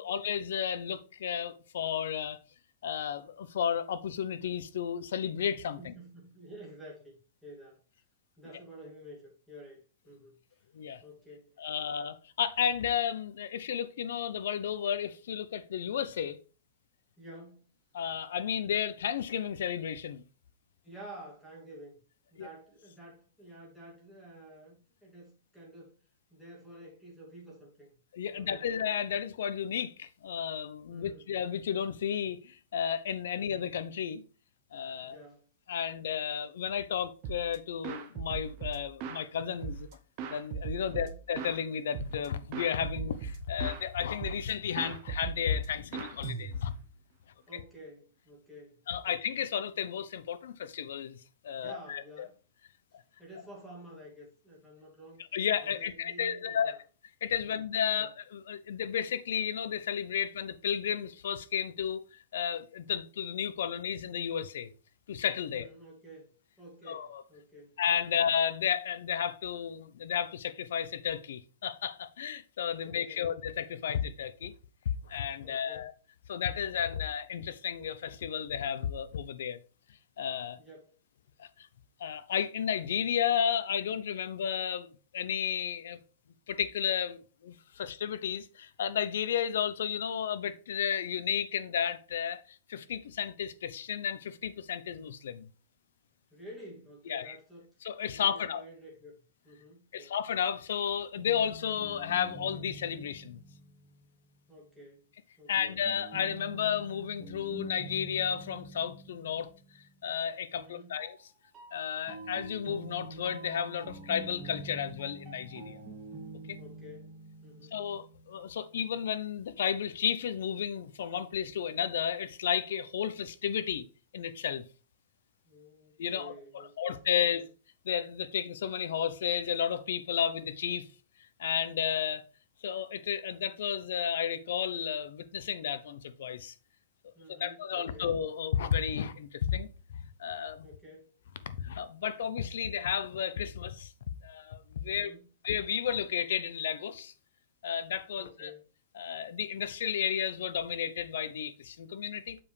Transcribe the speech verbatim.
always uh, look uh, for uh, uh, for opportunities to celebrate something. Exactly. Yeah, that's Yeah, a part of human nature. You're right. Hmm. yeah. Okay. Uh, uh, and um, if you look, you know, the world over, if you look at the U S A, Yeah. uh, I mean, their Thanksgiving celebration. Yeah, Thanksgiving. Yeah, That that yeah that uh, it is kind of there for at least a week or something. yeah, that Hmm. is uh, that is quite unique, um, which Hmm. uh, which you don't see uh, in any other country. Uh, Yeah. and uh, when I talk uh, to my uh, my cousins, then you know they're, they're telling me that uh, we are having. Uh, they, I think they recently had had their Thanksgiving holidays. Okay, Okay. Okay. uh, I think it's one of the most important festivals. Uh, Yeah. Yeah. It is for farmers, I guess, if I'm not wrong. Yeah, it, it is. Basically, Uh, yeah. it is when the Yeah. uh, they basically, you know, they celebrate when the pilgrims first came to uh, the, to the new colonies in the U S A to settle there. Hmm. Okay. Okay. So, Okay. and uh, they and they have to they have to sacrifice a turkey. So they make sure Okay. they sacrifice the turkey, and uh, Okay. so that is an uh, interesting uh, festival they have uh, over there. Uh, Yep. uh, I in Nigeria, I don't remember any uh, particular festivities. Uh, Nigeria is also, you know, a bit uh, unique in that uh, fifty percent is Christian and fifty percent is Muslim. Really? Okay. Yeah, That's a so it's pretty half and half. divided ratio. Mm-hmm. It's Yeah. half and half. So they also have all these celebrations. Okay. And Okay. uh, I remember moving through Nigeria from south to north uh, a couple of Mm-hmm. times. Uh, as you move northward, they have a lot of tribal culture as well in Nigeria. Okay, Okay. Mm-hmm. so uh, so even when the tribal chief is moving from one place to another, it's like a whole festivity in itself. You know, Okay. on Okay. horses. Mm-hmm. They're, they're taking so many horses. A lot of people are with the chief, and uh, so it uh, that was uh, I recall uh, witnessing that once or twice. So, so that Mm-hmm. was Okay. also uh, very interesting. Uh, Okay. uh, but obviously they have uh, Christmas uh, where Mm-hmm. where we were located in Lagos. Uh, that was Okay. uh, uh, the industrial areas were dominated by the Christian community.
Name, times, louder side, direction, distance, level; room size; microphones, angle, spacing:
voice 1, 0.0-2.4 2.8-5.9 10.7-11.0 11.6-16.4 17.9-20.2 22.4-22.5 28.1-34.2 34.7-35.2 35.7-39.9 40.3-46.7 48.9-51.2 51.4-52.3 55.3-56.8 57.2-64.7 65.1-65.7 66.9-67.2 67.8-74.5 75.1-75.9 76.3-79.6 80.2-80.6 81.4-81.7 82.0-86.0 86.5-95.5 97.1-97.4 97.8-98.6 99.9-103.4 105.5-111.2 111.7-115.8 116.5-116.6 117.7-123.9 124.1-124.6 126.0-127.4 127.8-130.9 131.4-132.2 132.6-136.5 137.3-139.7 140.2-140.6 141.5-143.9 144.2-145.1 145.4-147.1 147.6-148.5 149.0-152.4, left 8 dB, 80° left, 0.7 m, -33 dB
voice 2, 5.8-7.8 8.3-10.4 11.0-11.6 17.2-17.7 20.8-22.0 22.3-26.0 26.3-28.0 28.2-28.8 30.9-31.3 33.3-33.5 35.0-35.5 40.8-41.2 47.5-49.2 51.6-52.4 53.2-55.2 55.6-56.8 57.4-57.6 57.9-58.1 65.5-67.8 72.8-73.3 73.8-73.9 75.4-76.0 80.6-80.9 87.8-87.9 96.3-97.7 98.1-100.1 104.5-105.0 105.4-105.7 110.5-111.0 116.6-117.2 117.4-117.8 125.5-127.5 137.1-138.1 140.6-141.1 144.9-145.2 148.2-148.6, equal, ahead, 2.4 m, -51 dB
sound 1, 37.2-37.6 37.8-39.3 39.6-41.6 41.9-42.3 42.5-43.8 44.2-44.5 44.8-46.8, right 6 dB, 35° right, 0.9 m, -38 dB
sound 2, 101.1-104.3 105.6-110.2 111.0-118.7, right 2 dB, 20° right, 2.1 m, -47 dB
7.0 x 5.4 x 3.3 m
supercardioid pair, 165°, 0 cm